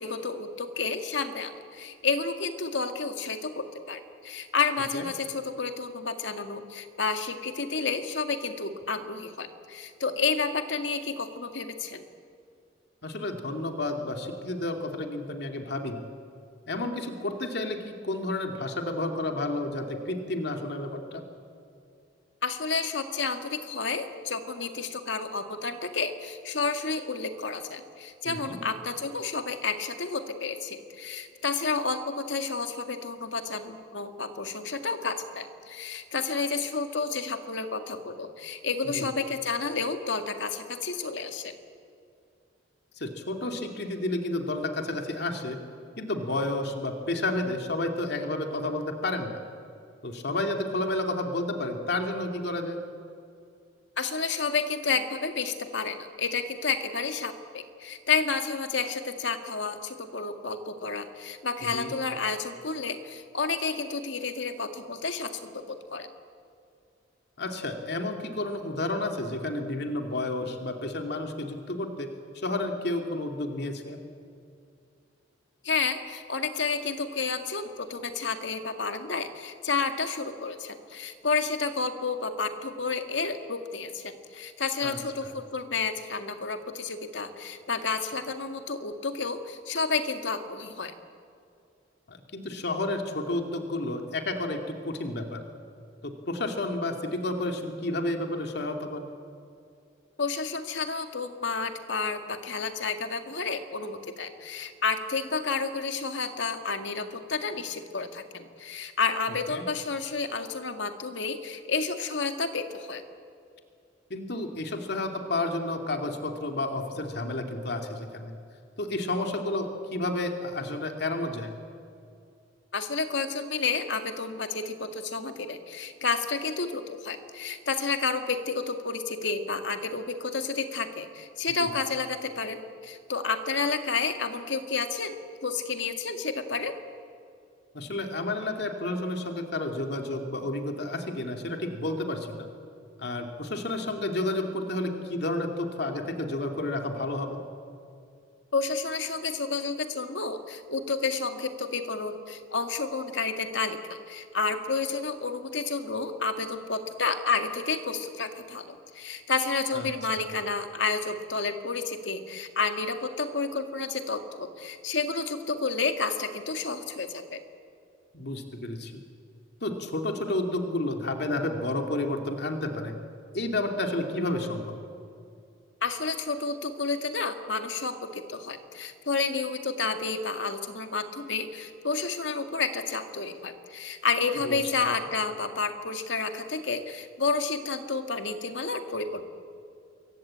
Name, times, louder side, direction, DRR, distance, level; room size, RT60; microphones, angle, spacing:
voice 1, 0.0-12.0 22.4-41.5 54.0-66.1 75.6-90.9 100.2-113.0 122.7-135.2 135.4-136.7 148.5-167.4 175.8-189.2, left 4 dB, 80° left, 7 dB, 2.0 m, -30 dB
voice 2, 13.0-16.0 16.7-21.2 28.3-28.6 38.8-39.0 43.0-45.6 46.0-49.4 50.0-52.8 61.7-61.9 67.4-72.1 72.3-74.0 84.8-85.0 85.2-85.3 92.1-95.4 96.0-99.1 109.5-109.6 114.1-118.3 118.8-121.5 131.5-131.7 137.7-142.5 143.0-147.4 159.7-159.9 160.2-160.3 168.1-169.0 169.6-173.0 173.3-174.8 184.4-184.5, left 2 dB, 60° left, 4 dB, 2.5 m, -31 dB
28.0 x 23.0 x 8.7 m, 2.4 s
head